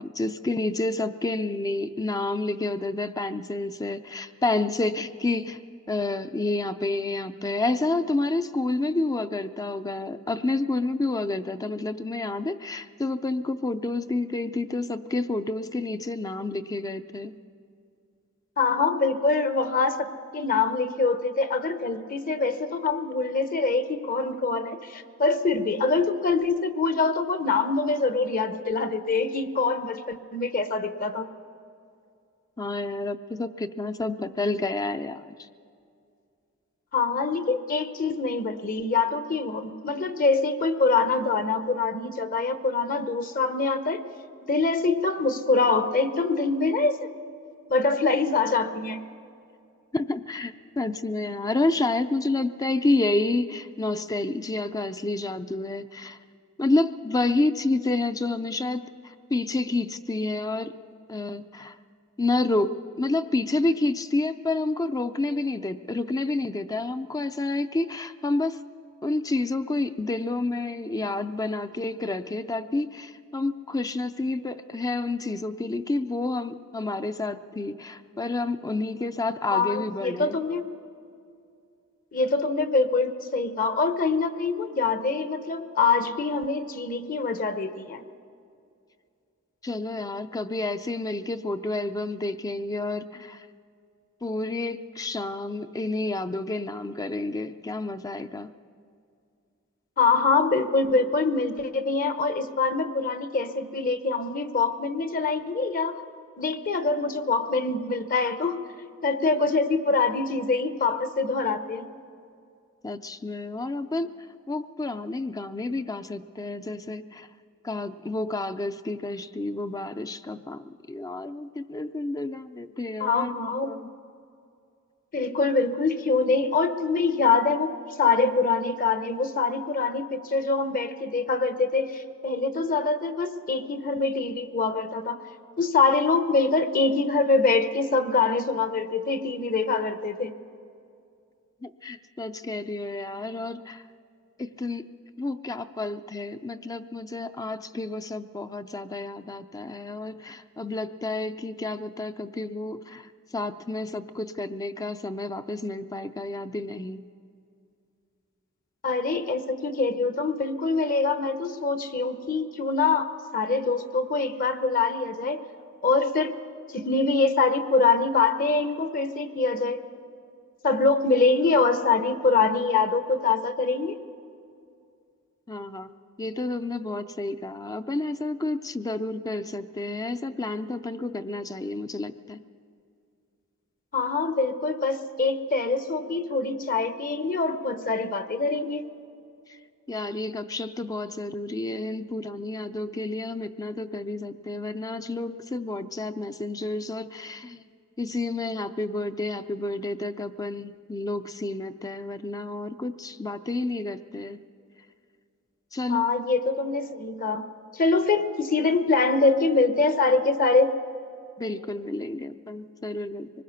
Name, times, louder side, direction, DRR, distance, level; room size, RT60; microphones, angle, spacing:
voice 1, 0.0-5.6 5.9-17.4 32.6-35.5 49.9-56.2 56.6-60.7 61.1-61.8 62.2-68.6 69.0-80.4 89.6-93.5 94.2-98.5 112.8-114.1 114.5-117.3 117.6-123.9 141.6-143.8 144.4-144.9 145.2-157.1 175.5-175.9 176.2-182.4 189.9-197.6 198.0-204.4 205.7-206.1 211.4-213.3, left 2 dB, 15° left, 10 dB, 0.4 m, -29 dB
voice 2, 18.6-31.3 36.9-44.1 44.5-47.0 47.7-49.0 79.5-80.6 82.1-88.0 100.0-105.9 106.4-108.6 109.0-111.9 123.0-123.8 125.1-135.2 135.6-140.3 158.8-165.4 165.8-166.3 166.7-169.8 170.6-174.0 183.9-188.9 205.9-210.8, left 4 dB, 40° left, 10 dB, 0.8 m, -24 dB
24.0 x 20.5 x 5.7 m, 2.4 s
head